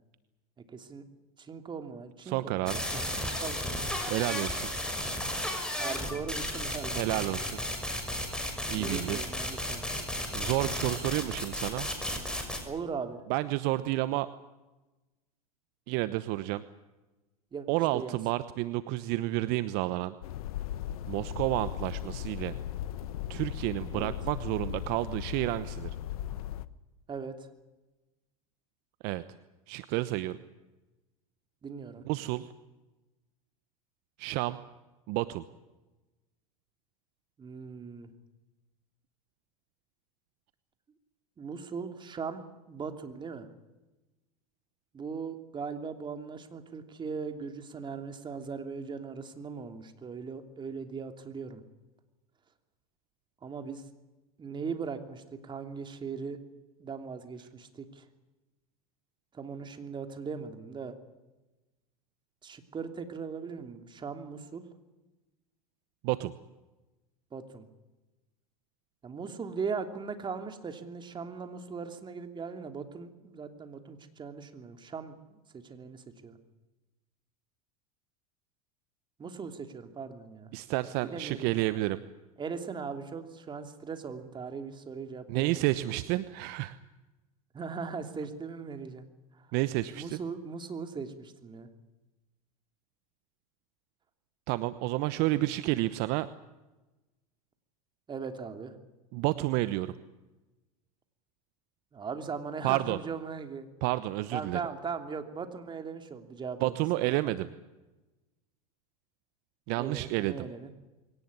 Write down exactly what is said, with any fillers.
Ya kesin çinko mu? Çinko son mu? Karar. Helal olsun. Abi doğru gittim. Helal olsun. İyi bildin. Zor bir soru soruyor mu şimdi sana? Olur abi. Bence zor değil ama yine de soracağım. Ya, on altı şey Mart bin dokuz yüz yirmi bir'de imzalanan Moskova Antlaşması ile Türkiye'nin bırakmak zorunda kaldığı şehir hangisidir? Evet. Evet. Şıkları sayıyorum. Dinliyorum. Musul, Şam, Batum. Hmm. Musul, Şam, Batum değil mi? Bu galiba bu anlaşma Türkiye, Gürcistan, Ermenistan, Azerbaycan arasında mı olmuştu? Öyle öyle diye hatırlıyorum. Ama biz neyi bırakmıştık? Hangi şehirden vazgeçmiştik? Tam onu şimdi hatırlayamadım da. Şıkları tekrar alabilir miyim? Şam, Musul, Batum. Batum. Ya Musul diye aklımda kalmış da şimdi Şam'la Musul arasında gidip geldiğinde Batum, zaten Batum çıkacağını düşünmüyorum. Şam seçeneğini seçiyorum. Musul seçiyorum, pardon ya. İstersen Yine şık eleyebilirim. Elesene abi, çok şu an stres oldum. Tarihi bir soruyu cevap. Neyi seçmiştin? Seçtiğimi mi vereceğim? Neyi seçmiştin? Musul, Musul'u seçmiştim ya. Tamam, o zaman şöyle bir şık eleyeyim sana. Evet abi. Batum'u eliyorum. Abi sen bana Pardon. Pardon, özür tamam, dilerim. Tamam tamam, yok, Batum'u elemiş oldu. Batum'u elemedim. Yanlış evet, eledim.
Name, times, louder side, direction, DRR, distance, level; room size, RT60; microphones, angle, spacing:
voice 1, 0.7-1.0 1.4-2.3 2.6-4.1 5.7-7.1 7.4-7.5 8.7-9.8 12.6-13.2 17.5-17.7 17.9-18.2 23.9-24.1 27.1-27.5 31.6-32.1 37.4-38.1 41.4-43.5 44.9-51.6 53.4-53.8 54.4-56.4 56.8-58.0 59.3-60.9 62.4-64.6 67.3-67.6 69.0-76.4 79.2-80.5 81.0-81.8 82.4-85.7 87.5-89.1 89.3-89.5 89.9-91.7 98.1-98.7 101.9-103.7 104.3-107.3 109.8-110.7, right 5 dB, 25° right, 7 dB, 3.1 m, -39 dB
voice 2, 2.2-2.8 4.1-4.7 7.0-7.6 8.7-9.2 10.3-11.9 13.3-14.3 15.9-16.6 17.7-20.1 21.1-22.6 23.3-25.9 29.0-29.2 29.7-30.4 32.1-32.5 34.2-34.6 35.1-35.4 66.0-66.3 80.5-82.0 85.3-86.8 89.5-90.2 94.5-96.3 99.1-99.9 102.6-103.0 103.8-104.6 106.6-107.5 109.7-110.5, right 17 dB, 55° right, 14 dB, 1.0 m, -30 dB
sound 1, 2.7-12.6, left 1 dB, 5° left, 6.2 m, -34 dB
sound 2, 20.2-26.7, left 12 dB, 75° left, 1.0 m, -37 dB
22.5 x 18.5 x 9.8 m, 1.1 s
hypercardioid pair, 95°, 19 cm